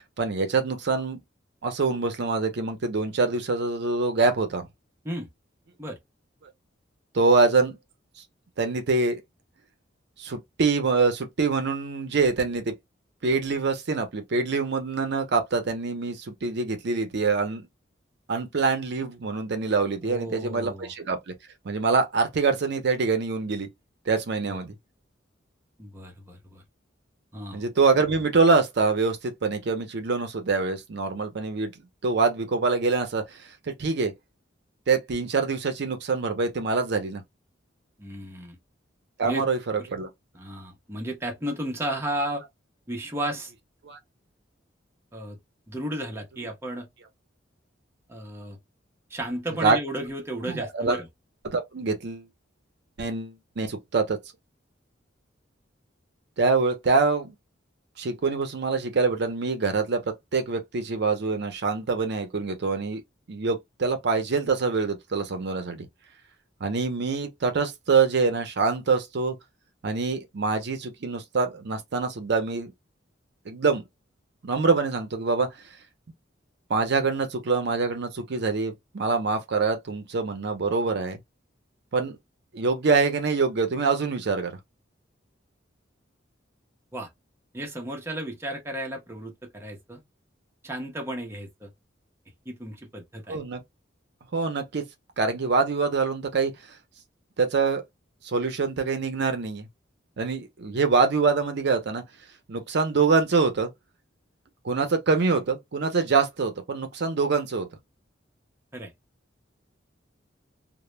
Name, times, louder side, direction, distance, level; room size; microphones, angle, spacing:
voice 1, 0.2-1.2 1.6-4.7 7.1-7.8 8.6-9.2 10.2-12.7 13.2-17.6 18.3-21.3 21.6-23.7 24.1-24.7 27.5-31.7 32.0-34.1 34.9-37.2 39.2-40.1 43.8-44.0 49.6-49.8 50.5-51.0 51.5-52.3 53.0-54.2 56.4-57.3 58.0-60.0 60.3-63.0 63.3-65.9 66.6-69.4 69.8-72.7 73.5-73.8 74.4-75.5 76.7-81.2 81.9-82.2 82.5-84.5 93.3-93.6 94.3-94.8 95.2-96.5 97.4-97.8 98.2-99.7 100.2-102.0 102.5-103.7 104.6-107.7, right 4 dB, 60° right, 0.6 m, -25 dB
voice 2, 20.1-20.9 24.4-24.6 25.8-26.6 27.3-27.6 38.0-38.6 39.2-39.4 39.8-39.9 40.3-42.4 42.9-43.5 45.1-45.4 45.7-46.9 48.1-48.6 49.1-51.0 86.9-87.1 87.5-90.0 90.6-91.7 92.5-93.4 108.7-108.9, right 1 dB, 15° right, 0.6 m, -33 dB
2.1 x 2.0 x 3.1 m
head